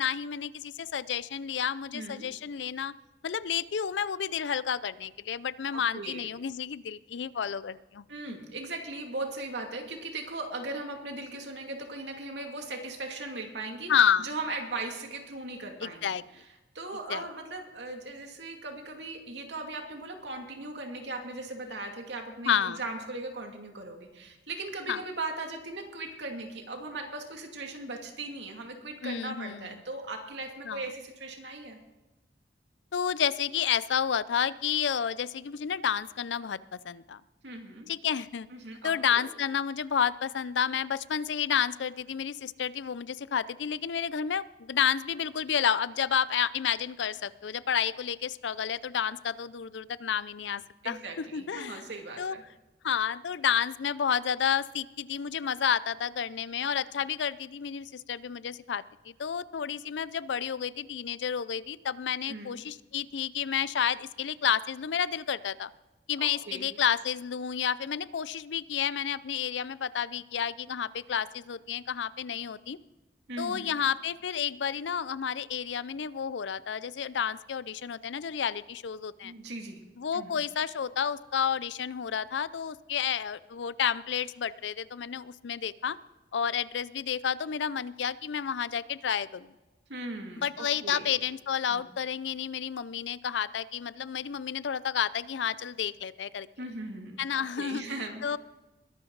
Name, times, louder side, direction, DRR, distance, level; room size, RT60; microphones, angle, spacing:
voice 1, 0.0-2.9 3.2-8.0 13.9-14.3 15.8-16.2 17.1-17.3 22.5-22.8 24.9-25.0 29.0-29.8 30.6-30.8 32.9-37.2 37.9-38.5 38.8-51.8 52.2-52.4 52.8-65.7 66.1-72.8 73.4-79.3 80.0-86.0 86.3-89.5 90.4-96.5 97.2-97.8 98.2-98.4, left 8 dB, 85° left, 18 dB, 0.5 m, -30 dB
voice 2, 1.9-2.3 5.7-6.3 8.1-13.9 14.2-16.1 16.7-31.8 37.4-37.9 38.6-39.3 50.8-52.4 62.3-62.6 66.2-66.7 73.3-73.7 79.2-79.8 80.1-80.4 89.9-91.1 91.7-91.8 96.6-98.2, right 2 dB, 75° right, 3 dB, 2.5 m, -38 dB
21.0 x 11.5 x 4.0 m, 1.1 s
head